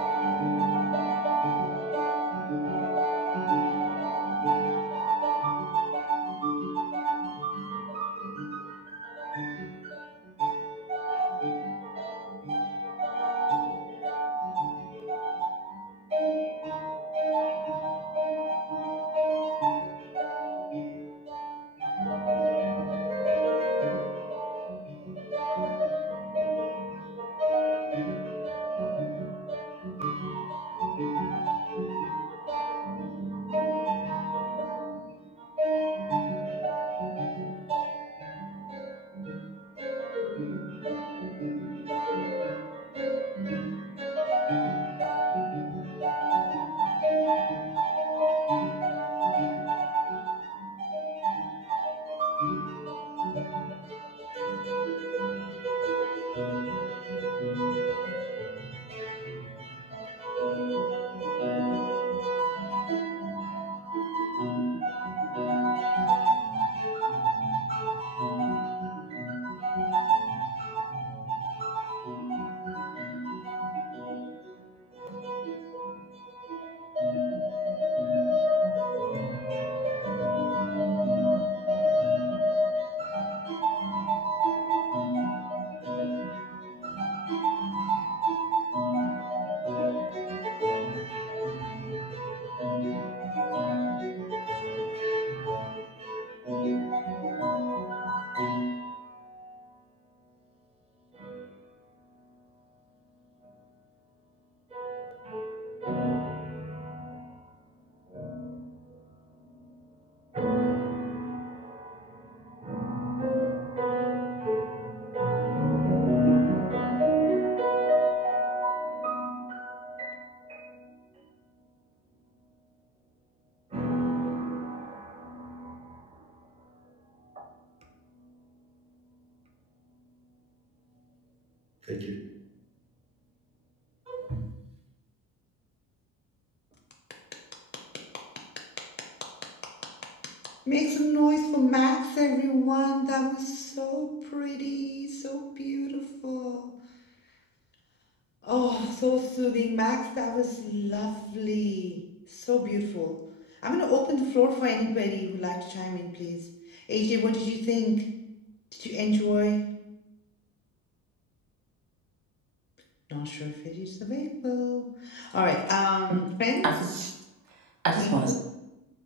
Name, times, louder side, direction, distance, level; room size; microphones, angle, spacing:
voice 1, 0.0-99.7 101.1-101.6 103.4-103.5 104.7-107.5 108.1-109.1 109.5-109.6 110.3-121.0 123.7-126.7 127.3-127.5 128.1-128.2 131.8-132.2 134.1-134.5, right 1 dB, 15° right, 0.6 m, -30 dB
voice 2, 140.7-146.7 148.4-152.0 152.3-153.2 153.6-156.4 156.7-158.1 158.7-159.6 163.1-166.7 168.0-168.3, left 2 dB, 30° left, 0.4 m, -27 dB
voice 3, 166.6-167.1 167.5-168.3, right 3 dB, 60° right, 0.8 m, -28 dB
2.8 x 2.1 x 4.1 m
hypercardioid pair, 65°, 39 cm